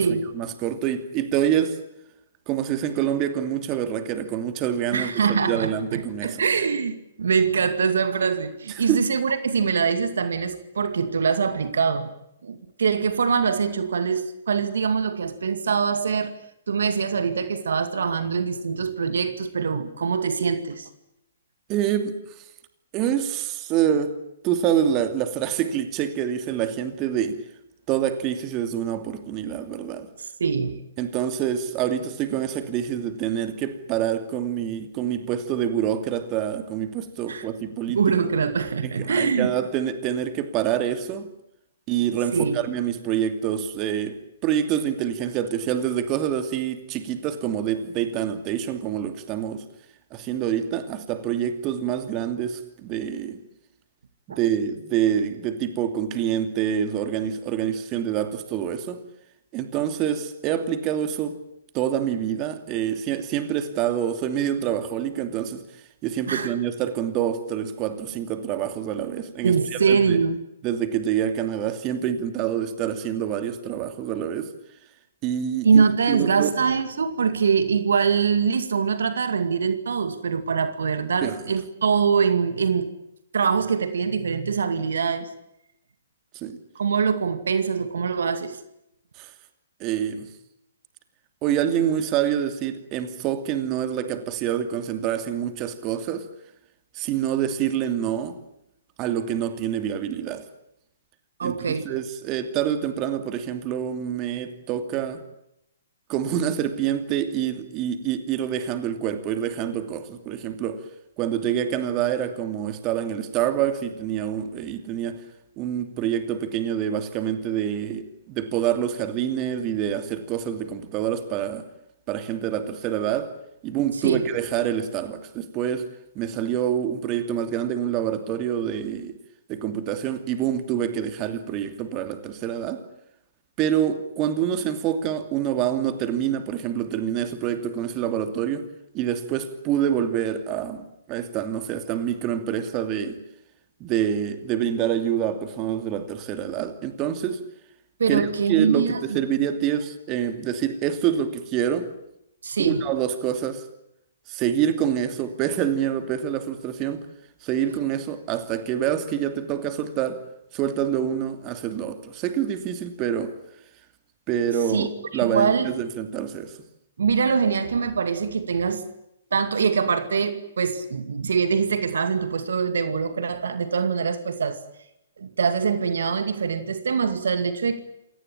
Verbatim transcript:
más corto y, y te oyes, como se dice en Colombia, con mucha berraquera, con muchas ganas de salir adelante con eso. Me encanta esa frase. Y estoy segura que si me la dices también es porque tú la has aplicado. ¿De qué forma lo has hecho? ¿Cuál es, cuál es, digamos, lo que has pensado hacer? Tú me decías ahorita que estabas trabajando en distintos proyectos, pero ¿cómo te sientes? Eh, es, eh, tú sabes la, la frase cliché que dice la gente de toda crisis es una oportunidad, ¿verdad? Sí. Entonces, ahorita estoy con esa crisis de tener que parar con mi, con mi puesto de burócrata, con mi puesto cuasi político. Burócrata. En Canadá, ten- tener que parar eso y reenfocarme a Sí. mis proyectos, eh, proyectos de inteligencia artificial, desde cosas así chiquitas como de data annotation, como lo que estamos haciendo ahorita, hasta proyectos más grandes de de, de- de tipo con clientes, organiz- organización de datos, todo eso. Entonces, he aplicado eso toda mi vida. Eh, sie- siempre he estado, soy medio trabajólico, entonces yo siempre planeo estar con dos, tres, cuatro, cinco trabajos a la vez. En ¿En especial desde, serio? desde que llegué a Canadá, siempre he intentado estar haciendo varios trabajos a la vez. ¿Y Y, y no te lo- lo- desgasta eso? Porque igual, listo, uno trata de rendir en todos, pero para poder dar ya, el todo en, en trabajos que te piden diferentes habilidades, sí. ¿cómo lo compensas o cómo lo haces? Eh, Oí a alguien muy sabio decir, enfoque no es la capacidad de concentrarse en muchas cosas, sino decirle no a lo que no tiene viabilidad. Ok. Entonces, eh, tarde o temprano, por ejemplo, me toca como una serpiente ir, y- y- ir dejando el cuerpo, ir dejando cosas. Por ejemplo, cuando llegué a Canadá era como estaba en el Starbucks y tenía un, y tenía un proyecto pequeño de básicamente de, de podar los jardines y de hacer cosas de computadoras para, para gente de la tercera edad. Y boom, tuve que Sí. dejar el Starbucks. Después me salió un proyecto más grande en un laboratorio de, de computación y boom, tuve que dejar el proyecto para la tercera edad. Pero cuando uno se enfoca, uno va, uno termina, por ejemplo, terminé ese proyecto con ese laboratorio y después pude volver a, a esta, no sé, a esta microempresa de, de, de brindar ayuda a personas de la tercera edad. Entonces, Pero creo qué que lo que te genial. serviría a ti es eh, decir, esto es lo que quiero, una o Sí. dos cosas, seguir con eso, pese al miedo, pese a la frustración, seguir con eso hasta que veas que ya te toca soltar, sueltas lo uno, haces lo otro. Sé que es difícil, pero Sí, pero la pero valentía es de igual. enfrentarse a eso. Mira lo genial que me parece que tengas tanto, y que aparte, pues, si bien dijiste que estabas en tu puesto de burócrata, de todas maneras, pues has, te has desempeñado en diferentes temas. O sea, el hecho de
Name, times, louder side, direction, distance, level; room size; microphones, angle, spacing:
voice 1, 0.3-1.8 2.5-6.4 8.9-9.0 21.7-22.1 22.9-24.1 24.4-27.4 27.9-30.1 31.0-38.0 38.8-41.3 41.9-49.6 50.1-53.4 54.3-59.0 59.5-61.4 61.7-65.6 66.0-69.5 69.9-70.2 70.6-74.5 75.2-76.5 81.2-81.4 86.3-86.6 89.2-89.3 89.8-90.3 91.4-96.3 96.9-98.4 99.0-100.5 101.4-105.2 106.1-110.8 111.2-115.2 115.6-121.7 122.1-123.3 123.6-125.9 126.1-129.1 129.5-132.8 133.6-138.7 138.9-143.2 143.8-147.4 148.1-151.9 152.6-153.7 154.3-157.0 157.4-160.2 160.5-163.3 164.3-164.9 165.1-166.6, right 9 dB, 30° right, 2.7 m, -26 dB
voice 2, 4.9-12.1 12.4-16.3 16.7-20.9 30.2-30.8 37.3-37.5 37.9-39.5 42.3-42.6 54.3-54.4 66.3-66.5 69.4-70.4 75.6-82.9 83.3-85.3 86.8-88.6 101.4-101.9 124.0-124.3 148.0-149.2 152.4-152.9 164.7-164.9 165.1-165.7 167.0-168.8 169.3-174.6 175.2-177.8, right 6 dB, 70° right, 2.3 m, -23 dB
27.5 x 18.5 x 8.8 m
hypercardioid pair, 130°, 0 cm